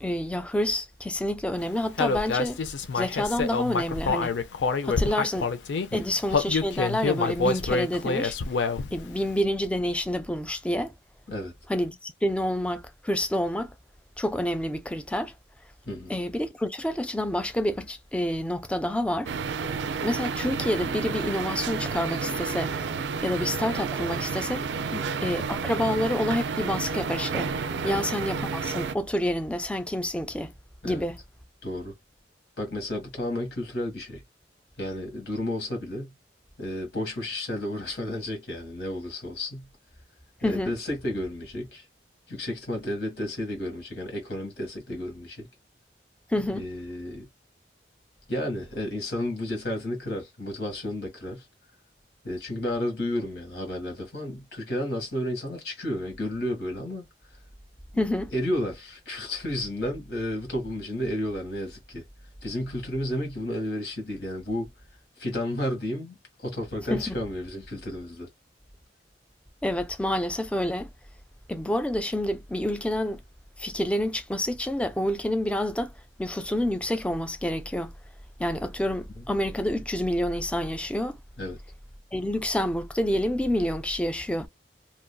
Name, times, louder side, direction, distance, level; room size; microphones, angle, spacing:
voice 1, 0.0-2.6 2.9-4.4 4.8-5.5 5.9-8.4 8.9-10.9 11.7-13.7 14.2-15.3 16.1-19.3 20.0-22.7 23.2-24.6 25.2-27.5 27.8-30.5 30.8-31.2 40.4-40.7 46.3-46.7 58.0-58.3 66.9-67.2 69.6-70.9 71.5-73.2 73.6-75.9 76.2-77.9 78.4-81.2 82.1-84.5, left 1 dB, 5° left, 0.3 m, -28 dB
Human voice, 2.0-5.9 6.3-9.0, left 4 dB, 90° left, 0.5 m, -27 dB
sound 1, 19.3-29.0, right 5 dB, 75° right, 0.3 m, -31 dB
voice 2, 31.6-31.9 32.6-34.2 34.8-36.1 36.6-39.7 40.4-41.8 42.3-45.5 46.3-47.3 48.3-51.5 52.2-57.0 58.3-62.0 62.4-64.7 65.2-68.3 78.8-79.2 81.4-81.6, left 1 dB, 65° left, 1.7 m, -32 dB
2.9 x 2.6 x 2.2 m
head